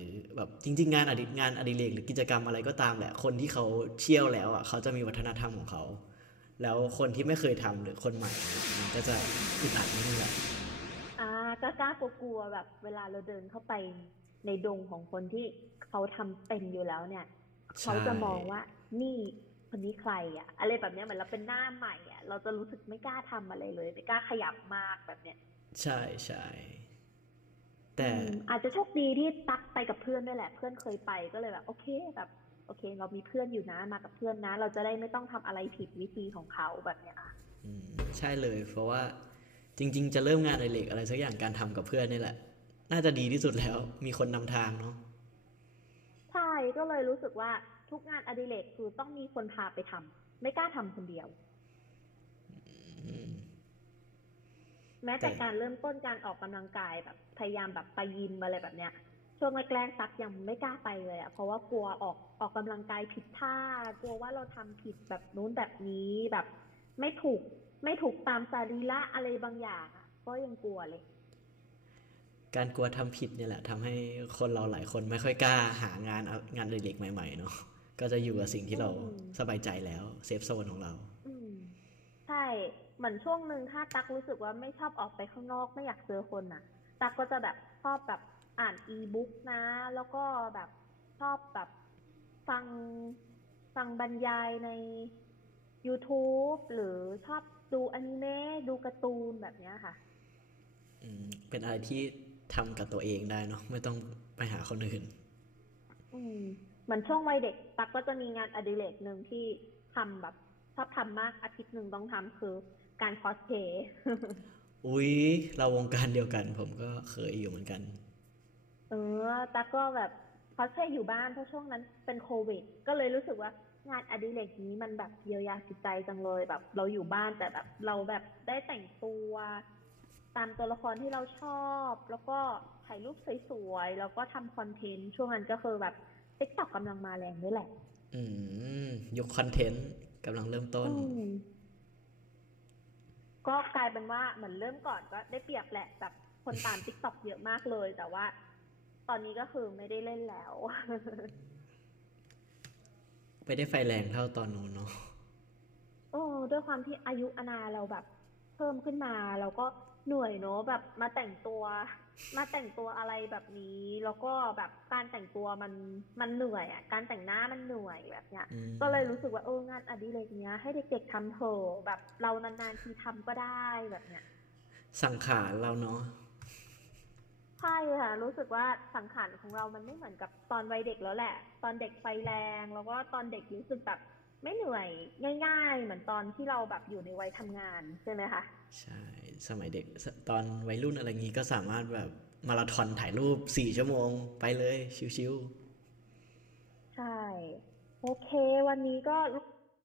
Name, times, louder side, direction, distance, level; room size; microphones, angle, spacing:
voice 1, 0.0-6.0 6.6-9.3 9.6-10.3 17.8-18.4 25.7-26.7 28.0-28.3 37.6-39.1 39.8-42.3 42.9-44.9 52.8-53.4 55.2-55.4 72.5-77.6 78.0-81.0 101.0-102.1 102.5-104.1 104.4-105.1 114.8-117.9 138.1-139.9 140.2-141.1 146.5-146.8 151.3-151.5 153.5-155.1 162.2-162.4 168.5-168.9 174.9-176.1 176.5-176.6 188.9-192.1 192.4-195.5, right 3 dB, 40° right, 1.2 m, -34 dB
sound 1, 8.2-11.6, left 3 dB, 50° left, 4.4 m, -36 dB
voice 2, 11.2-14.1 14.4-15.5 15.9-17.3 17.8-19.3 19.7-25.0 25.2-25.3 28.0-32.3 32.8-37.3 46.3-47.6 47.9-50.1 50.4-51.3 55.0-59.0 59.4-62.1 62.4-66.5 67.0-67.4 67.8-71.0 78.7-79.4 81.2-81.7 82.3-82.7 83.0-86.6 87.0-87.6 87.8-88.2 88.6-90.7 91.2-91.7 92.5-93.2 93.8-95.1 95.8-97.4 97.7-100.0 106.1-106.6 106.9-109.6 109.9-110.3 110.8-112.6 113.0-114.4 118.9-120.1 120.6-123.5 123.8-128.2 128.5-129.6 130.3-135.9 136.4-137.7 140.8-141.4 143.4-146.1 146.5-148.3 149.1-151.3 156.1-158.0 158.6-159.8 160.1-162.0 162.3-174.2 177.6-184.0 184.4-188.5 196.9-197.6 198.0-199.4, left 2 dB, 15° left, 0.8 m, -37 dB
sound 2, 36.1-39.3 40.5-41.6, left 1 dB, 70° left, 3.6 m, -48 dB
22.0 x 18.0 x 8.7 m
head